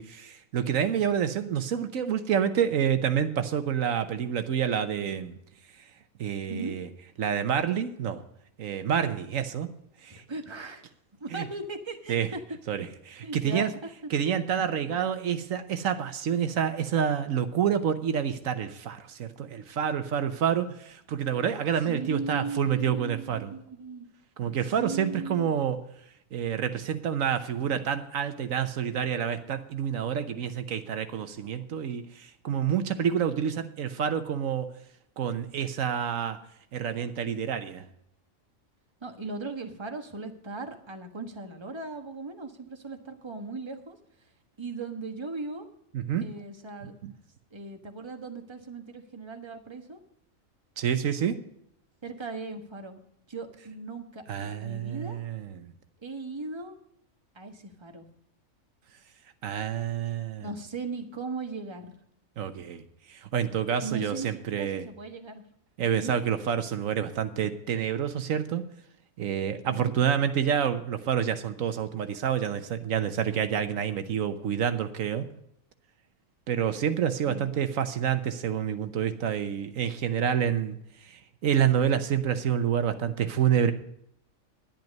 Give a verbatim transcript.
Lo que también me llama la atención, no sé por qué, últimamente eh, también pasó con la película tuya, la de Ujú. eh, la de Marley, no, eh, Marnie, eso. Sí, sorry. Que tenían, Ya. que tenían tan arraigado esa, esa pasión, esa, esa locura por ir a visitar el faro, ¿cierto? El faro, el faro, el faro. Porque te acordás, acá también el tipo estaba full metido con el faro. Como que el faro siempre es como eh, representa una figura tan alta y tan solitaria, a la vez tan iluminadora, que piensan que ahí estará el conocimiento. Y como muchas películas utilizan el faro como con esa herramienta literaria. No, y lo otro que el faro suele estar a la concha de la lora, poco menos, siempre suele estar como muy lejos. Y donde yo vivo, Ujú. eh, o sea, eh, ¿te acuerdas dónde está el cementerio general de Valparaíso? Sí, sí, sí. Cerca de ahí hay un faro. Yo nunca en mi vida Ah, he ido a ese faro. No ah, sé ni cómo llegar. ok. O en todo Y caso, no yo sé ni siquiera si se siempre puede llegar. he pensado que los faros son lugares bastante tenebrosos, ¿cierto? Eh, afortunadamente ya los faros ya son todos automatizados, ya no es, ya no es necesario que haya alguien ahí metido cuidándolos, creo. Pero siempre han sido bastante fascinantes según mi punto de vista y en general en, en las novelas siempre ha sido un lugar bastante fúnebre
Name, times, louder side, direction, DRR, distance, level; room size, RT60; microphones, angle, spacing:
voice 1, 0.0-5.3 6.2-6.9 7.2-8.2 8.6-9.7 10.0-10.2 11.3-11.5 12.1-12.3 12.7-13.7 14.1-23.5 24.4-25.8 26.3-34.7 35.2-36.4 36.7-37.9 45.9-46.3 46.8-47.1 50.8-51.4 54.3-55.7 59.4-60.5 62.4-64.9 65.8-68.6 69.2-75.3 76.5-83.7, right 8 dB, 80° right, 9 dB, 1.2 m, -28 dB
voice 2, 10.1-10.8 11.2-12.4 13.2-14.1 21.9-24.1 24.6-25.5 39.0-44.0 44.6-45.7 46.2-46.9 47.5-50.0 52.0-53.0 53.3-55.2 56.0-56.8 57.3-58.1 60.4-61.9 63.8-65.4 65.9-66.2 69.7-69.9 77.3-77.5, right 3 dB, 20° right, 4 dB, 1.3 m, -38 dB
10.5 x 10.5 x 5.3 m, 0.73 s
omnidirectional pair, 1.4 m